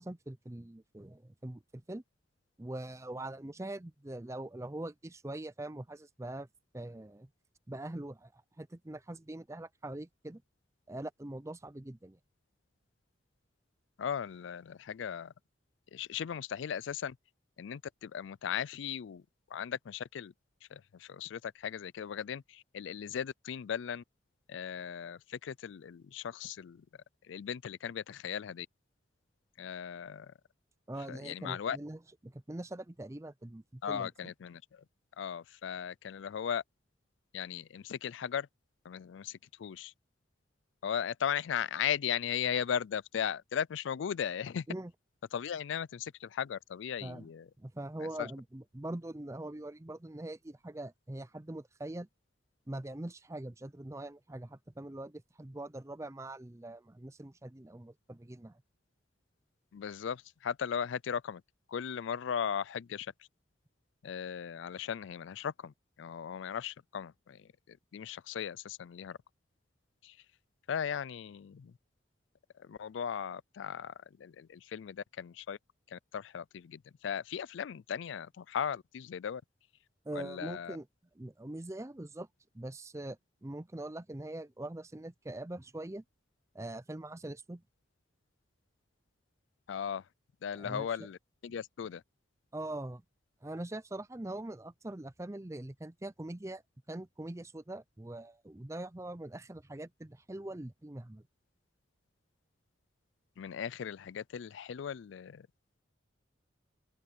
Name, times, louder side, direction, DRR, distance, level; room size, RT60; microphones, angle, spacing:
voice 1, 0.0-2.0 2.6-6.5 6.7-7.3 7.7-10.4 10.9-12.2 30.9-34.3 44.7-44.9 47.0-47.3 47.6-52.1 52.7-58.6 80.1-80.9 81.1-82.3 82.5-86.0 86.5-87.6 90.5-91.1 92.5-93.0 93.4-96.6 96.9-101.2, right 1 dB, 15° right, 0.5 m, -43 dB
voice 2, 14.0-15.3 15.9-17.2 17.6-19.2 19.5-20.3 20.7-24.0 24.5-26.8 27.3-28.7 29.6-30.3 31.1-31.8 33.8-34.6 35.2-36.6 37.3-38.5 38.8-39.9 40.8-44.7 45.3-47.5 48.0-48.3 59.7-61.4 61.7-63.1 64.0-69.2 70.0-70.2 70.7-71.7 72.6-75.6 75.9-79.4 80.1-80.8 89.7-90.0 90.4-92.0 103.4-105.5, left 8 dB, 75° left, 0.4 m, -37 dB
open air
head